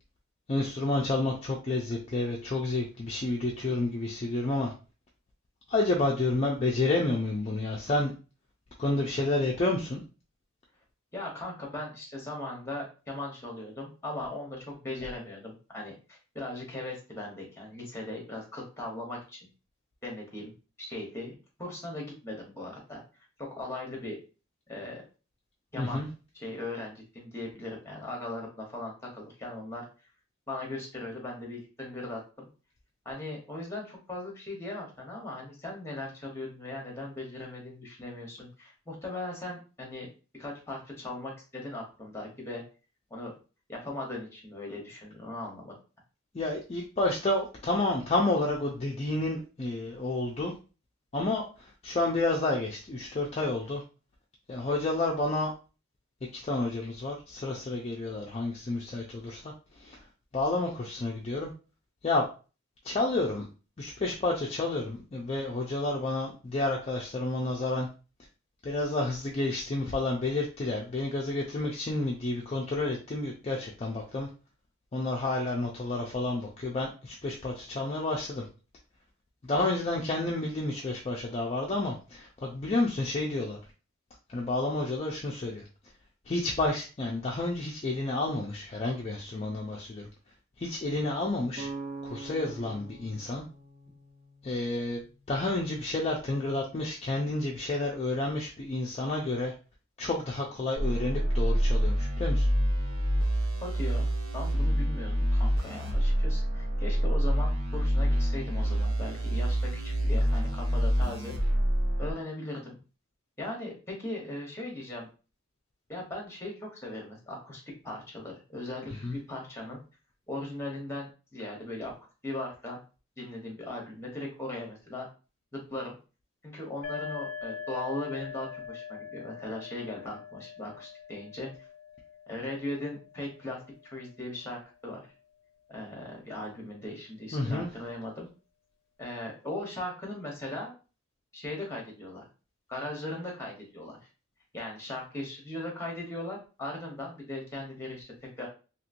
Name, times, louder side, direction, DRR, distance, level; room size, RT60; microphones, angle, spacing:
voice 1, 0.5-4.7 5.7-8.1 8.8-10.0 25.8-26.1 46.3-50.5 51.1-53.8 54.5-55.5 56.3-60.0 60.3-61.5 62.0-62.3 62.8-63.5 63.8-67.9 68.6-74.3 74.9-78.5 79.4-83.6 84.3-85.6 86.3-90.1 90.6-91.7 92.0-93.4 94.4-95.0 95.3-99.5 100.0-102.5 119.0-119.2 137.3-137.7, left 2 dB, 30° left, -1 dB, 0.4 m, -30 dB
voice 2, 11.1-19.5 20.0-20.5 20.8-21.3 21.6-23.0 23.6-24.2 24.7-25.0 25.7-26.0 26.3-29.9 30.5-32.5 33.0-40.1 40.3-42.6 43.1-43.3 43.7-45.8 103.6-111.3 112.0-112.8 113.4-115.1 115.9-119.8 120.3-121.9 122.2-122.8 123.2-125.1 125.5-125.9 126.4-131.5 132.3-133.6 133.9-135.0 135.7-138.3 139.0-140.7 141.3-142.2 142.7-144.1 144.5-148.5, left 1 dB, 10° left, -1 dB, 0.9 m, -39 dB
sound 1, 91.5-95.4, right 3 dB, 35° right, 0.7 m, -43 dB
sound 2, 100.8-112.1, equal, 80° right, 0.8 m, -27 dB
sound 3, 126.8-134.3, left 7 dB, 85° left, 0.5 m, -42 dB
2.9 x 2.9 x 2.5 m, 0.34 s
head